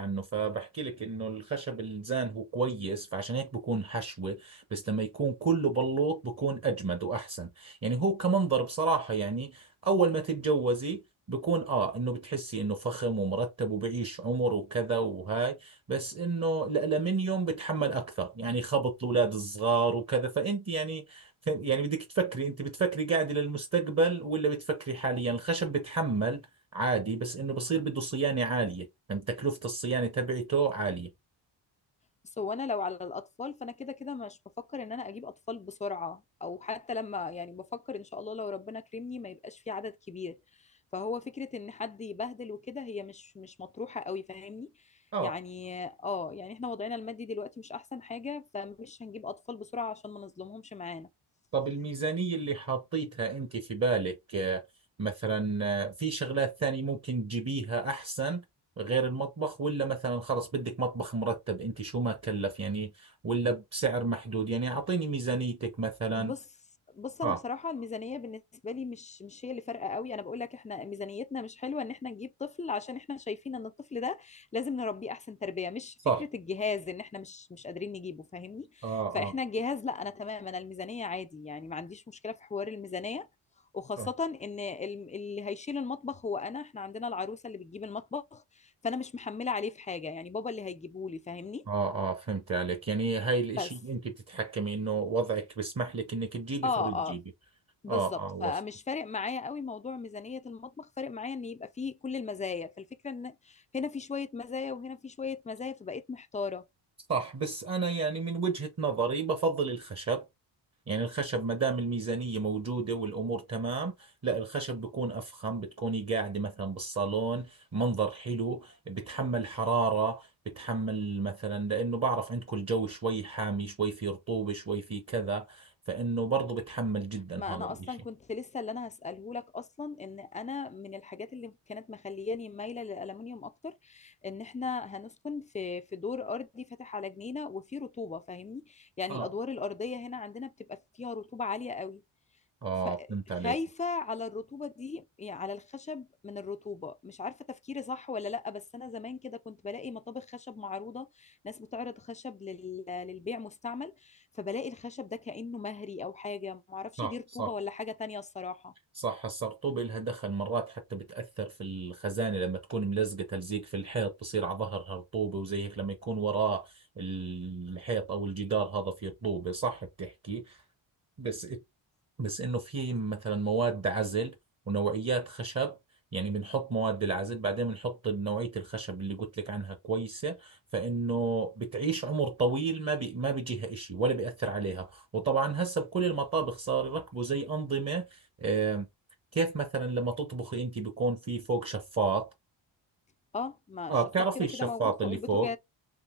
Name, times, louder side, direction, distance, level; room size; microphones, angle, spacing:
voice 1, 0.0-11.0 11.3-26.4 26.7-31.1 45.1-45.3 51.5-54.6 55.0-58.4 58.8-66.3 67.2-67.4 76.1-76.2 78.8-79.3 84.0-84.1 91.7-97.2 97.9-98.5 107.1-110.2 110.9-127.7 139.1-139.3 142.6-143.5 157.0-157.5 159.0-170.6 171.2-171.6 172.2-174.3 174.7-175.7 176.1-188.9 189.3-192.3 193.9-195.5, right 4 dB, 30° right, 0.8 m, -31 dB
voice 2, 32.4-44.7 45.2-51.1 66.2-66.4 66.9-75.9 76.3-83.3 83.7-91.7 93.5-93.7 96.6-97.2 97.8-106.7 127.4-142.0 142.8-143.2 143.4-158.7 193.3-193.9 194.3-195.6, left 4 dB, 15° left, 0.4 m, -37 dB
3.9 x 2.7 x 2.4 m
cardioid pair, 75°, 49 cm